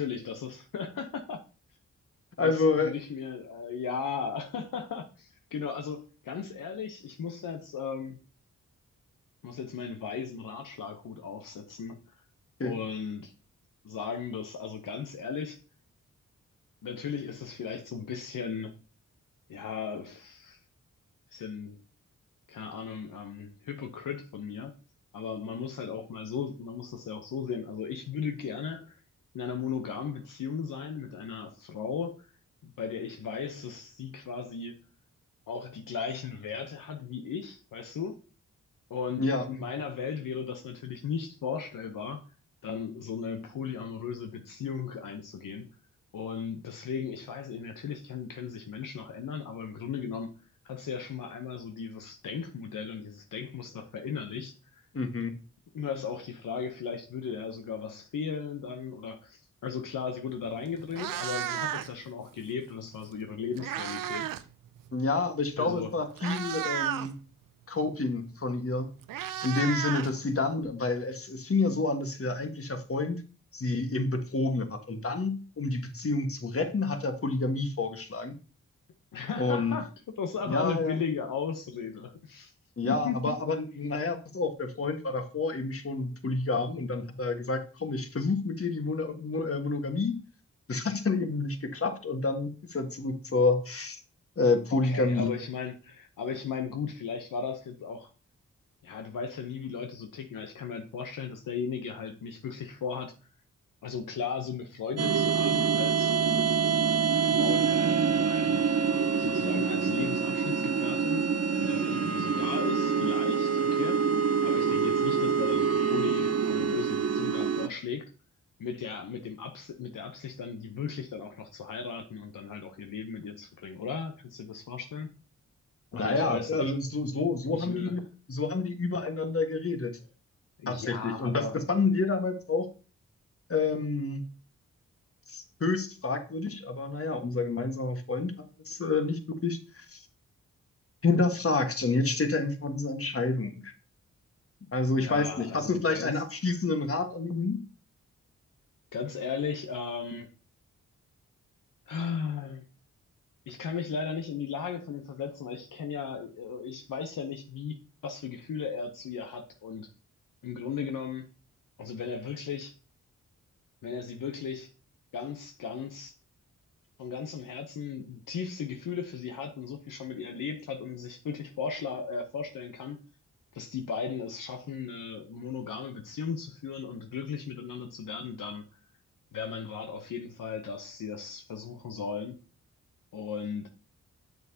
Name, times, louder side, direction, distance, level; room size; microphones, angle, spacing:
voice 1, 0.0-1.4 2.4-8.2 9.4-12.0 12.6-13.3 13.8-15.6 16.8-18.7 19.5-20.6 21.3-21.8 22.5-24.7 25.1-29.0 29.3-32.3 32.6-34.8 35.5-38.2 38.9-42.2 42.6-45.7 46.1-50.3 50.6-54.8 55.7-64.3 65.6-65.9 79.1-82.5 82.8-83.4 94.7-98.1 98.8-103.1 103.8-106.2 107.1-108.6 109.2-111.3 111.6-114.0 114.4-118.1 118.6-125.1 125.9-126.7 127.5-127.9 130.6-131.6 145.0-146.2 148.9-150.3 151.9-152.6 153.5-157.8 158.0-159.9 160.4-161.3 161.8-162.8 163.8-164.7 165.1-166.1 167.0-173.0 173.5-178.7 179.3-182.4 183.1-183.7, left 6 dB, 75° left, 0.9 m, -36 dB
voice 2, 2.4-2.9 12.6-12.7 39.2-39.6 54.9-55.3 64.9-67.1 67.7-68.9 69.4-73.2 73.5-78.3 79.4-79.8 80.5-81.0 82.8-90.2 90.7-94.0 94.4-95.3 125.9-128.0 128.3-129.9 130.7-132.7 133.5-134.2 135.3-140.0 141.0-143.7 144.7-147.6, left 3 dB, 45° left, 1.5 m, -29 dB
Meow, 60.3-60.5 60.8-62.1 63.1-64.5 64.8-65.0 65.7-65.8 66.2-67.1 68.4-68.5 68.7-70.6, right 11 dB, 85° right, 0.5 m, -33 dB
sound 1, 105.0-117.7, right 6 dB, 50° right, 0.8 m, -26 dB
7.9 x 7.0 x 2.8 m
supercardioid pair, 45°, 33 cm